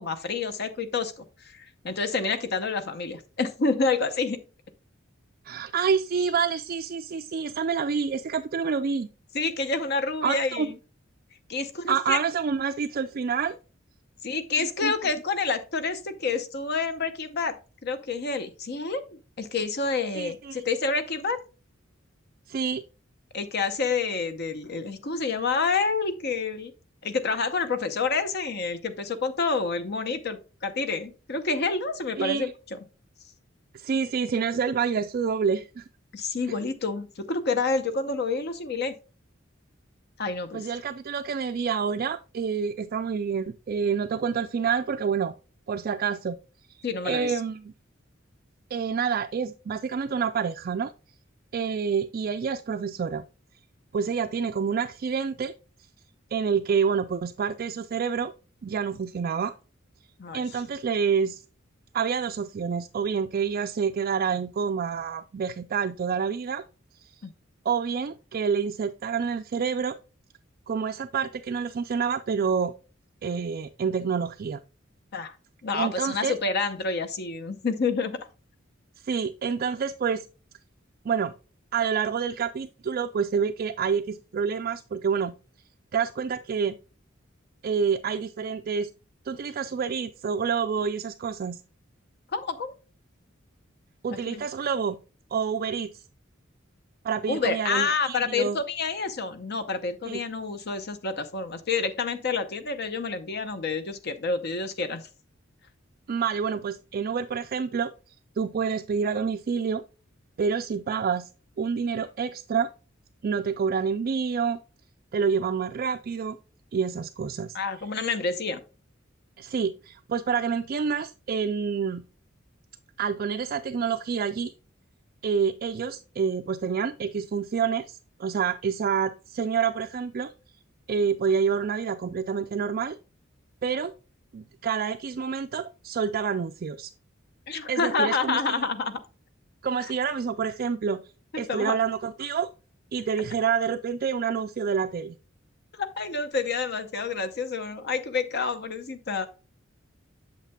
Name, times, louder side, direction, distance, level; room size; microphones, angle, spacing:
voice 1, 0.0-4.4 9.3-10.7 11.5-12.2 14.2-19.0 19.4-21.4 23.3-26.7 27.0-32.8 36.1-38.9 40.2-40.7 46.8-47.4 60.2-60.4 67.2-67.3 75.1-75.4 75.6-78.2 92.3-92.7 94.1-94.4 97.3-105.1 117.5-118.6 137.5-139.0 141.3-141.8 145.7-149.3, left 4 dB, 55° left, 0.7 m, -28 dB
voice 2, 5.5-9.1 10.2-10.7 11.9-13.6 14.6-14.9 20.1-20.6 22.5-22.8 32.2-32.5 33.7-35.9 40.5-45.3 45.7-46.4 47.0-47.7 48.7-50.9 51.5-53.2 53.9-55.5 56.3-58.3 58.6-59.5 60.3-61.4 61.9-66.6 67.7-70.0 70.7-72.7 73.2-74.6 75.7-76.3 79.0-80.2 81.0-81.3 81.7-85.3 85.9-86.8 87.6-88.9 89.2-91.6 94.0-95.0 95.3-95.9 97.0-98.6 100.0-100.2 106.1-107.9 108.4-109.8 110.4-111.3 111.6-112.7 113.2-114.6 115.1-116.4 116.7-117.6 119.4-122.0 123.0-124.5 125.2-130.3 130.9-133.0 133.6-133.9 134.3-136.9 137.7-138.6 139.6-141.0 141.4-142.5 142.9-145.1, right 6 dB, 45° right, 0.3 m, -27 dB
8.1 x 6.7 x 2.2 m
head